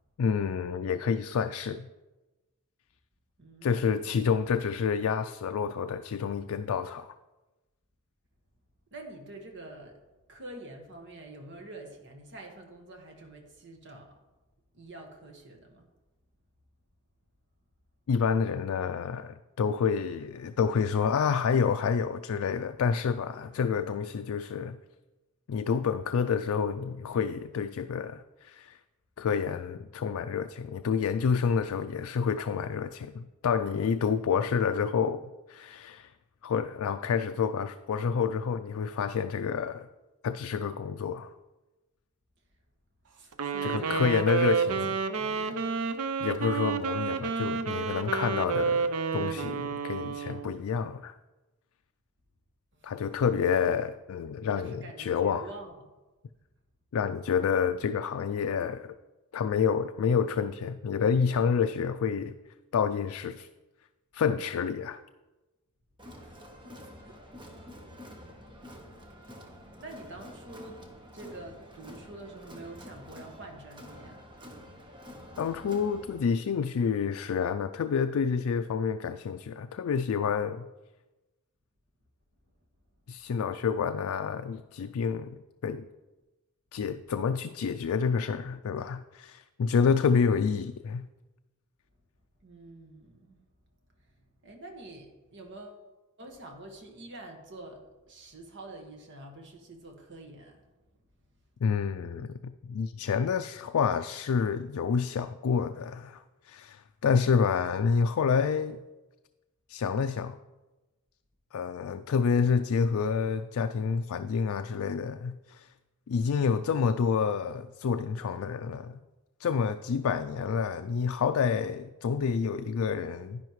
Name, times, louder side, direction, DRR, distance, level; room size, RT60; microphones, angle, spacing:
voice 1, 0.2-1.9 3.6-7.1 18.1-24.8 25.5-28.8 29.2-35.2 35.5-36.1 36.4-39.9 40.2-41.3 43.6-44.9 46.2-51.1 52.8-55.4 56.9-58.9 59.3-62.4 62.7-63.5 64.1-65.0 75.4-80.7 83.1-85.9 86.7-91.0 101.6-108.8 109.7-110.4 111.5-115.7 116.1-119.0 119.4-123.4, left 6 dB, 65° left, 9 dB, 0.3 m, -28 dB
voice 2, 3.4-4.1 8.9-10.0 10.3-14.2 14.7-15.9 43.1-44.3 44.6-44.8 45.1-46.0 52.7-53.0 54.4-55.8 66.2-67.2 67.5-67.8 69.7-70.8 71.1-74.3 92.4-93.4 94.0-95.8 96.2-100.6, right 2 dB, 55° right, 3 dB, 1.5 m, -47 dB
Wind instrument woodwind instrument, 43.3-50.6, right 5 dB, 85° right, 0.6 m, -30 dB
Crowd, 66.0-76.2, equal, 20° right, 1.1 m, -48 dB
10.5 x 10.5 x 3.1 m, 1.1 s
head